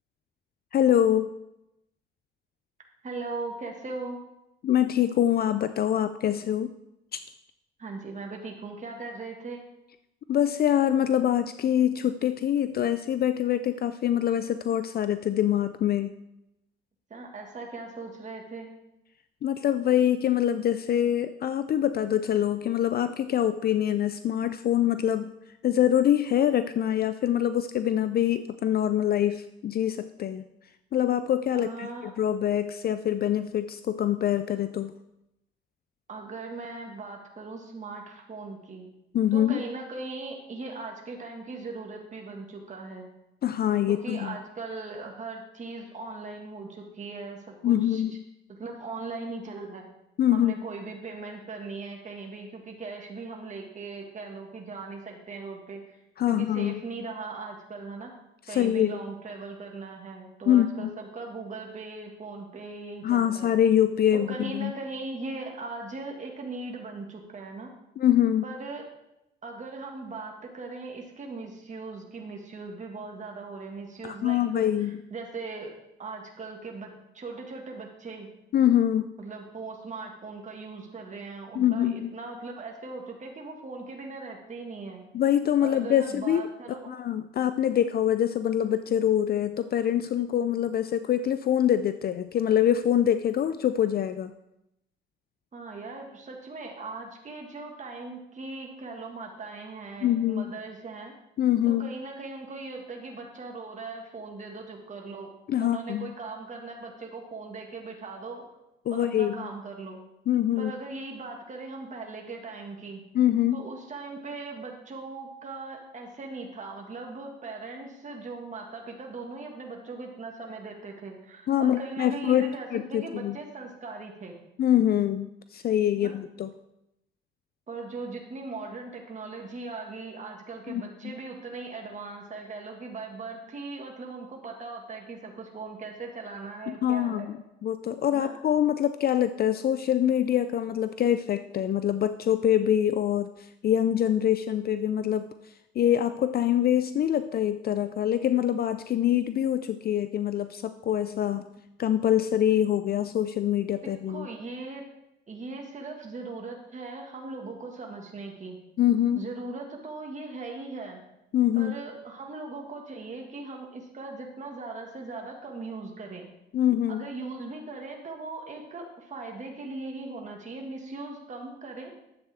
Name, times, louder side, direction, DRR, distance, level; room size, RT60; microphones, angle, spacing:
voice 1, 0.7-1.3 4.6-6.7 7.1-7.2 10.3-16.1 19.4-25.3 25.6-30.4 30.9-34.9 39.1-39.6 43.4-44.4 47.6-48.1 50.2-50.5 56.2-56.8 58.5-59.0 60.5-60.9 63.0-64.7 68.0-68.4 74.0-75.0 78.5-79.2 81.6-82.1 85.1-86.5 86.9-94.3 100.0-100.5 101.4-101.9 105.5-106.1 108.9-109.5 110.3-110.7 113.1-113.7 121.5-123.4 124.6-126.5 130.7-131.1 136.7-137.3 137.6-145.3 145.8-151.5 151.8-154.3 158.8-159.3 161.3-161.7 166.5-167.0, left 10 dB, 50° left, 11 dB, 0.4 m, -25 dB
voice 2, 3.0-4.2 7.8-9.7 17.1-18.7 31.5-32.1 36.1-38.9 39.3-43.1 43.9-48.0 48.5-49.9 50.3-56.0 56.3-58.1 58.5-63.5 64.1-67.7 68.4-68.8 69.4-75.7 76.0-78.3 79.2-85.0 85.6-86.9 95.5-101.1 101.6-105.3 105.6-108.4 108.9-110.0 110.6-113.0 113.5-124.3 126.0-126.1 127.7-137.3 138.1-138.3 151.3-151.4 154.1-154.8 155.3-158.6 159.2-161.0 161.6-166.3 166.9-171.9, right 3 dB, 35° right, 1 dB, 1.8 m, -39 dB
10.5 x 7.9 x 3.5 m, 0.87 s
cardioid pair, 90°, 20 cm